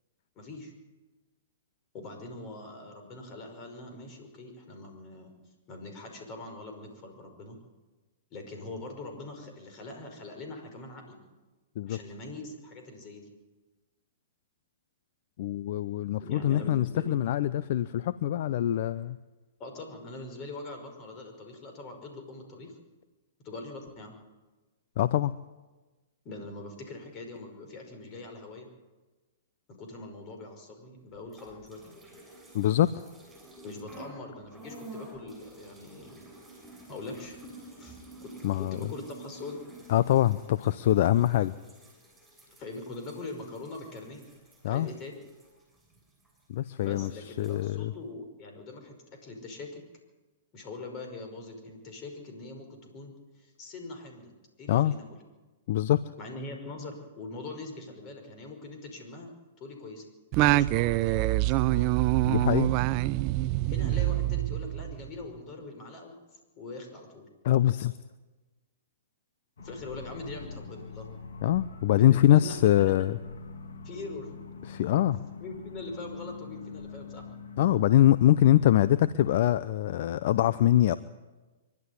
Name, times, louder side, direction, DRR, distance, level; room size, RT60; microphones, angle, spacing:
voice 1, 0.4-0.7 1.9-5.3 5.7-7.6 8.3-11.2 11.9-13.3 16.2-17.2 19.6-22.8 23.4-24.2 26.2-28.7 29.7-31.8 33.6-36.2 36.9-37.5 37.8-38.3 38.6-39.6 42.6-44.3 44.7-45.2 46.8-48.9 49.2-49.8 50.5-53.1 53.4-54.3 54.6-55.0 56.2-59.3 59.6-60.0 60.5-61.9 63.7-67.3 69.6-71.1 71.9-73.1 73.8-74.3 75.4-77.2, left 2 dB, 35° left, 4 dB, 5.4 m, -42 dB
voice 2, 15.4-19.2 25.0-25.3 32.5-33.0 38.4-38.8 39.9-41.5 44.6-44.9 46.5-47.1 47.4-47.9 54.7-54.9 55.7-56.0 62.3-62.7 67.4-67.9 71.4-73.2 74.6-75.2 77.6-80.9, left 12 dB, 55° left, 15 dB, 0.6 m, -24 dB
sound 1, 31.3-34.2 34.5-46.4 46.7-47.6, right 2 dB, 5° right, 7.4 m, -50 dB
Singing, 60.3-65.1, right 17 dB, 40° right, 0.5 m, -25 dB
sound 2, 69.6-79.1, left 4 dB, 80° left, 2.5 m, -44 dB
24.0 x 12.0 x 9.7 m, 1.2 s
hypercardioid pair, 130°, 0 cm